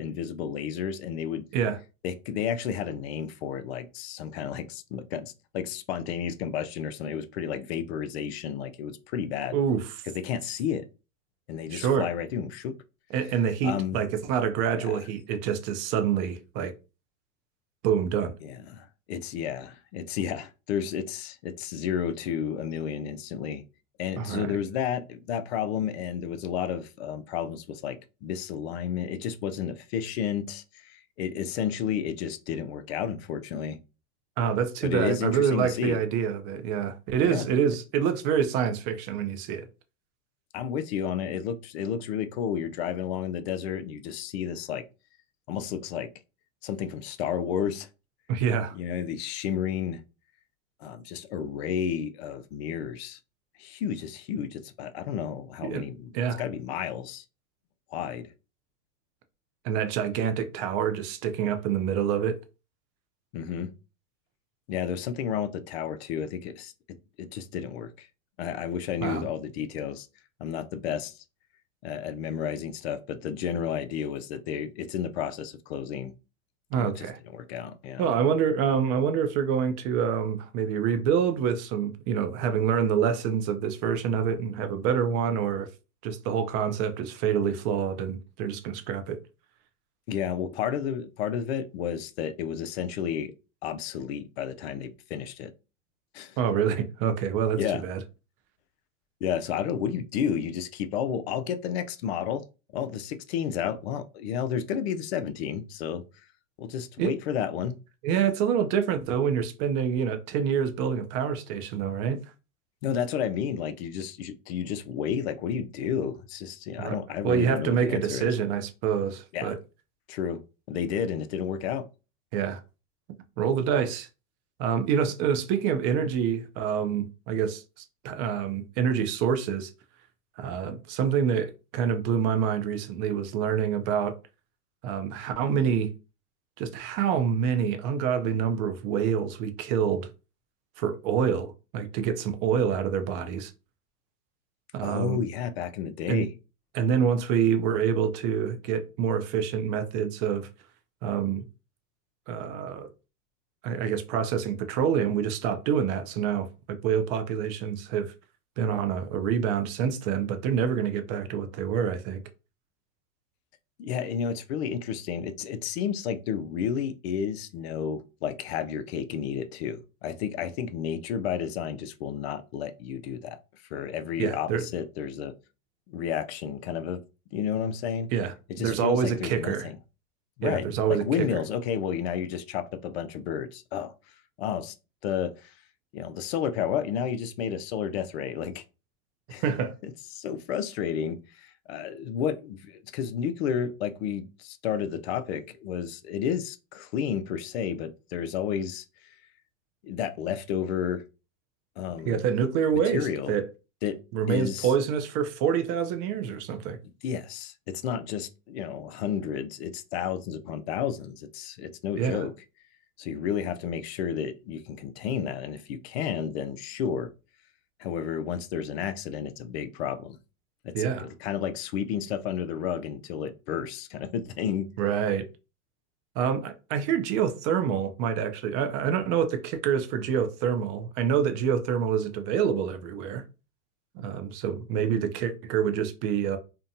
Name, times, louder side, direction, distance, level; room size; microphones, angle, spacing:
voice 1, 0.0-1.4 2.0-9.6 10.1-10.8 11.5-12.7 13.6-14.0 14.8-15.0 18.4-23.6 24.0-33.8 34.8-36.0 37.2-37.5 40.5-44.8 45.5-46.1 46.6-47.9 48.7-50.0 50.8-53.2 53.6-56.1 56.4-57.2 57.9-58.3 63.3-63.7 64.7-66.7 67.2-68.1 68.4-70.1 70.4-71.2 71.8-76.1 76.8-77.1 77.3-78.1 90.1-93.3 93.6-95.5 96.1-96.4 97.6-97.8 99.2-102.4 102.7-106.0 106.6-107.7 112.8-118.3 119.3-119.6 120.1-120.4 120.7-121.8 144.8-146.3 163.8-173.4 173.7-175.3 175.9-177.0 177.3-178.1 178.6-179.8 180.4-183.9 184.4-184.7 185.0-185.5 185.9-188.6 189.3-189.4 189.8-199.1 199.8-201.0 201.8-202.2 202.7-203.3 203.8-204.0 204.3-204.7 207.0-212.3 213.0-217.1 217.8-220.2 220.6-220.7 221.0-224.7, left 8 dB, 55° left, 0.5 m, -31 dB
voice 2, 9.5-9.9 11.7-12.1 13.1-16.7 17.8-18.3 24.2-24.6 34.4-39.7 48.3-48.8 55.6-55.9 56.1-56.4 59.6-62.4 69.0-69.3 76.7-77.2 78.0-85.7 86.0-89.2 96.4-98.0 107.0-107.1 108.0-112.2 116.8-117.0 117.2-119.6 122.3-122.6 123.4-124.1 124.6-129.7 130.4-134.2 134.8-135.9 136.6-140.1 140.8-143.5 144.7-145.2 146.1-146.3 146.7-150.5 151.0-151.4 152.3-152.9 153.6-158.1 158.6-162.2 174.2-174.7 178.1-178.3 178.6-179.7 180.4-181.0 181.3-181.4 189.4-189.7 202.1-203.5 204.1-206.8 212.0-212.2 220.7-221.1 224.8-225.3 226.2-233.2 233.9-236.4, right 8 dB, 35° right, 0.4 m, -27 dB
2.7 x 2.1 x 2.6 m
hypercardioid pair, 120°, 40 cm